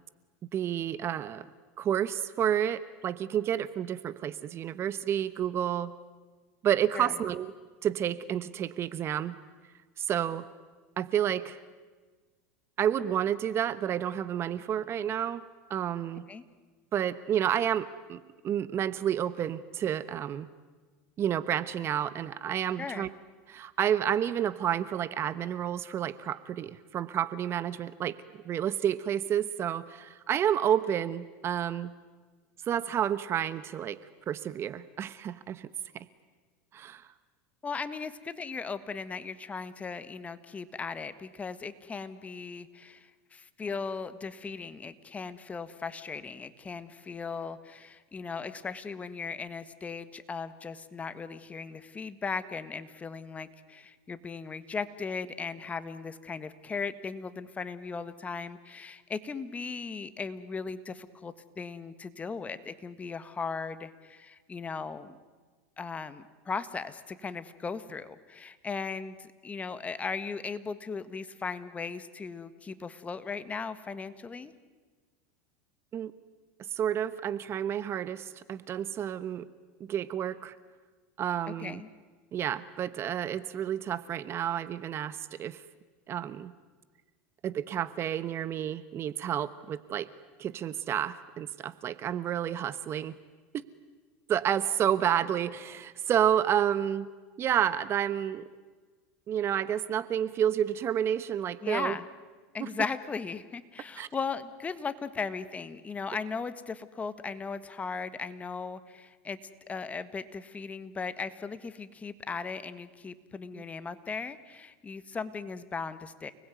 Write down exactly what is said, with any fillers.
the, uh, course for it, like, you can get it from different places, university, Google, but it costs Right. money to take and to take the exam. So, I feel like I would wanna do that, but I don't have the money for it right now. Um, Okay. but, you know, I am m m mentally open to, um, you know, branching out, and I am Sure. trying I've I'm even applying for, like, admin roles for, like, property from property management, like, real estate places, so I am open, um, so that's how I'm trying to, like, persevere, I would say. Well, I mean, it's good that you're open and that you're trying to, you know, keep at it because it can be feel defeating. It can feel frustrating. It can feel, you know, especially when you're in a stage of just not really hearing the feedback and, and feeling like you're being rejected and having this kind of carrot dangled in front of you all the time. It can be a really difficult thing to deal with. It can be a hard, you know, um, process to kind of go through. And, you know, a- are you able to at least find ways to keep afloat right now financially? Mm, sort of, I'm trying my hardest. I've done some gig work, um, Okay. yeah, but, uh, it's really tough right now. I've even asked if, um at the cafe near me needs help with, like, kitchen staff and stuff, like, I'm really hustling so as so badly. So, um, yeah, I'm you know, I guess nothing fuels your determination like bills. Yeah, exactly. Well, good luck with everything. You know, I know it's difficult. I know it's hard. I know it's a, a bit defeating, but I feel like if you keep at it and you keep putting your name out there, you something is bound to stick.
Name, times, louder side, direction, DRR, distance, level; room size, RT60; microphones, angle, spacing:
voice 1, 0.5-1.5 1.8-5.9 6.6-7.5 7.8-9.4 10.0-10.5 11.0-11.6 12.8-15.4 15.7-16.3 16.9-20.5 21.2-23.1 23.5-28.2 28.4-31.9 32.7-34.0 34.3-35.7 35.9-36.1 36.7-37.0 75.9-76.1 76.7-79.5 79.8-80.5 81.2-81.8 82.3-85.6 86.1-86.5 87.4-90.1 90.4-93.2 93.5-93.6 94.3-97.1 97.4-98.4 99.3-102.0 102.6-102.7 104.0-104.1 113.5-113.6, right 10 dB, 35° right, 15 dB, 1.1 m, -30 dB
voice 2, 22.8-23.1 37.6-65.2 65.8-74.5 81.6-81.9 101.6-102.1 102.5-109.4 109.7-116.3, left 5 dB, 20° left, 13 dB, 1.6 m, -37 dB
29.5 x 20.5 x 9.4 m, 1.4 s
supercardioid pair, 115°, 7 cm